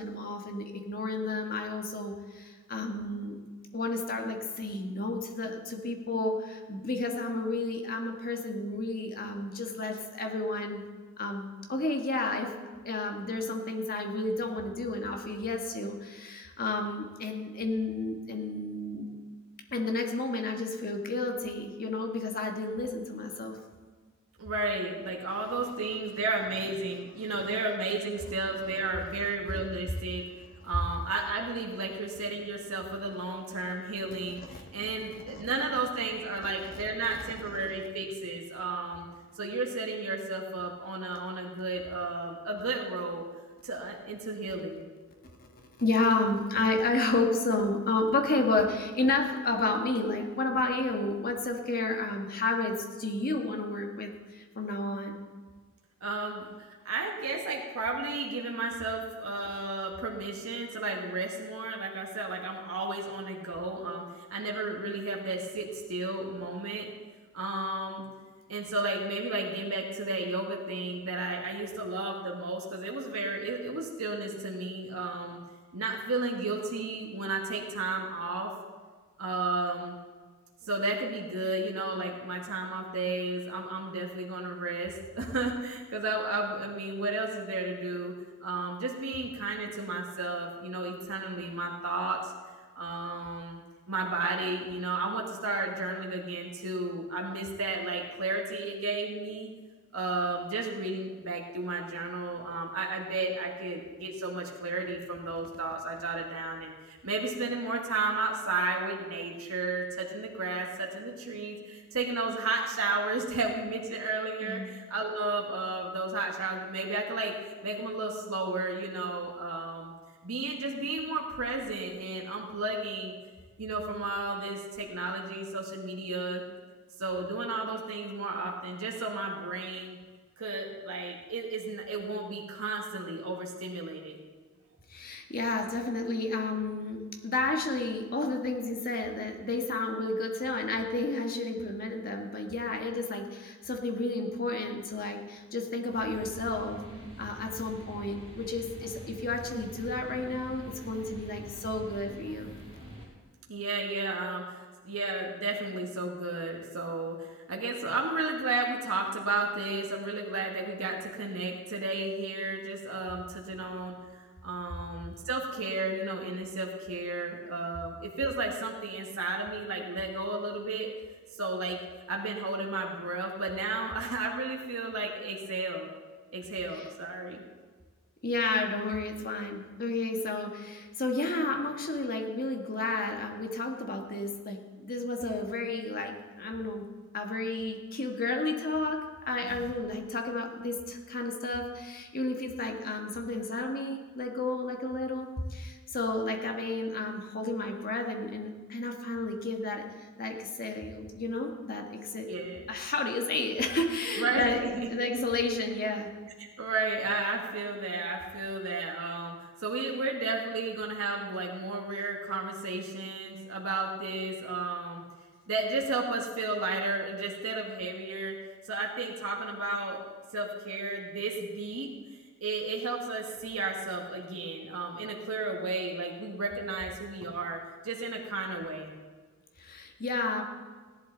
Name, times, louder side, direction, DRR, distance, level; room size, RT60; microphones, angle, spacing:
voice 1, 0.0-3.4 3.7-10.8 11.2-12.5 12.8-19.1 19.7-23.6 34.5-34.9 35.3-35.4 36.7-36.8 45.8-55.2 114.4-114.7 134.9-146.8 147.2-152.5 178.2-186.9 187.1-199.9 200.2-202.3 202.7-206.1 229.6-230.4, left 2 dB, 45° left, 4 dB, 1.5 m, -32 dB
voice 2, 24.4-30.2 30.6-39.1 39.3-43.2 43.6-44.8 56.0-66.9 67.3-68.0 68.5-75.4 75.7-78.5 79.2-80.0 80.6-88.1 88.4-92.3 92.7-93.6 93.9-99.5 99.9-119.9 120.2-123.1 123.6-126.4 127.0-130.0 130.4-134.2 153.5-170.9 171.4-171.8 172.1-175.9 176.3-177.4 189.4-189.6 189.9-190.0 202.2-202.7 204.2-204.9 206.4-215.0 215.5-218.4 218.7-220.0 220.3-221.9 222.4-228.9, right 3 dB, 85° right, 0 dB, 1.6 m, -33 dB
sound 1, 145.9-153.1, equal, 30° left, 4.1 m, -45 dB
17.0 x 11.5 x 3.9 m, 1.4 s
head